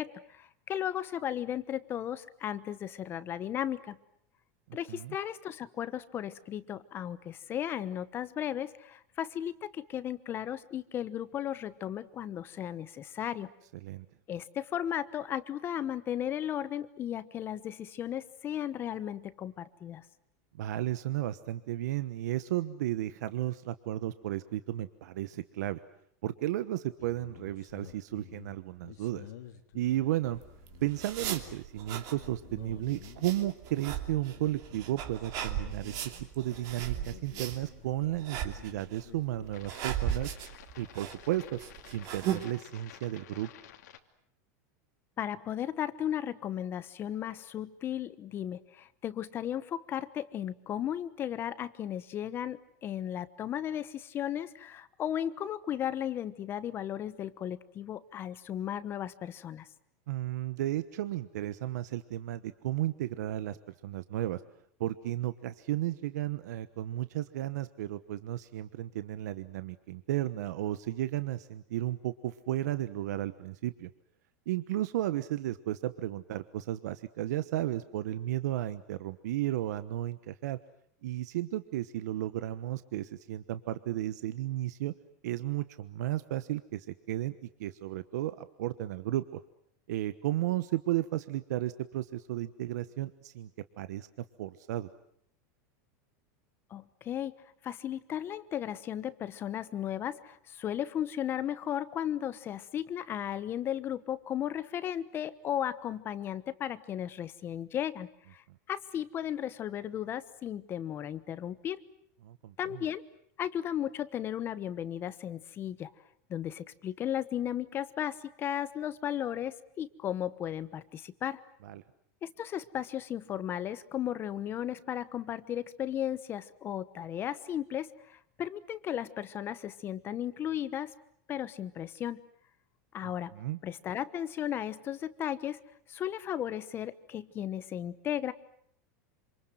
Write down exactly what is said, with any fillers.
que luego se valida entre todos antes de cerrar la dinámica. Ujú. Registrar estos acuerdos por escrito, aunque sea en notas breves, facilita que queden claros y que el grupo los retome cuando sea necesario. Excelente. Este formato ayuda a mantener el orden y a que las decisiones sean realmente compartidas. Vale, suena bastante bien. Y eso de dejar los acuerdos por escrito me parece clave, porque luego se pueden revisar si surgen algunas dudas. Y bueno, pensando en el crecimiento sostenible, ¿cómo crees que un colectivo pueda combinar este tipo de dinámicas internas con la necesidad de sumar nuevas personas y, por supuesto, sin perder la esencia del grupo? Para poder darte una recomendación más útil, dime, ¿te gustaría enfocarte en cómo integrar a quienes llegan en la toma de decisiones o en cómo cuidar la identidad y valores del colectivo al sumar nuevas personas? Mm, de hecho, me interesa más el tema de cómo integrar a las personas nuevas, porque en ocasiones llegan eh, con muchas ganas, pero pues no siempre entienden la dinámica interna o se llegan a sentir un poco fuera del lugar al principio. Incluso a veces les cuesta preguntar cosas básicas, ya sabes, por el miedo a interrumpir o a no encajar. Y siento que si lo logramos que se sientan parte desde el inicio, es mucho más fácil que se queden y que sobre todo aporten al grupo. Eh, ¿cómo se puede facilitar este proceso de integración sin que parezca forzado? Ok, facilitar la integración de personas nuevas suele funcionar mejor cuando se asigna a alguien del grupo como referente o acompañante para quienes recién llegan. Ujú. Así pueden resolver dudas sin temor a interrumpir. Oh, comprendo. También ayuda mucho tener una bienvenida sencilla, donde se expliquen las dinámicas básicas, los valores y cómo pueden participar. Vale. Estos espacios informales, como reuniones para compartir experiencias o tareas simples, permiten que las personas se sientan incluidas, pero sin presión. Ahora, Ujú. prestar atención a estos detalles suele favorecer que quienes se integran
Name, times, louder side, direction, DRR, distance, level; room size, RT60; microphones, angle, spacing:
voice 1, 0.0-4.0 4.7-13.5 14.3-20.0 45.2-59.7 96.7-97.3 97.6-111.8 112.6-113.0 113.4-115.9 116.3-121.4 122.2-130.9 131.3-132.2 132.9-133.3 133.6-135.6 135.9-138.3, left 10 dB, 25° left, 14 dB, 1.1 m, -35 dB
voice 2, 20.5-25.8 26.2-29.3 29.7-30.4 30.8-36.0 36.4-40.3 40.8-41.6 41.9-43.5 60.1-63.6 63.8-64.4 64.8-73.9 74.5-80.6 81.0-84.9 85.2-87.3 87.6-89.4 89.9-93.5 93.8-94.1 94.4-94.9 112.2-112.8 121.6-121.8 133.0-133.6, right 14 dB, 75° right, 12 dB, 1.2 m, -34 dB
sound 1, 27.0-44.0, left 12 dB, 80° left, 2.8 m, -52 dB
sound 2, 30.3-42.4, right 10 dB, 40° right, 2.9 m, -37 dB
27.5 x 26.5 x 7.9 m, 0.68 s
supercardioid pair, 160°, 9 cm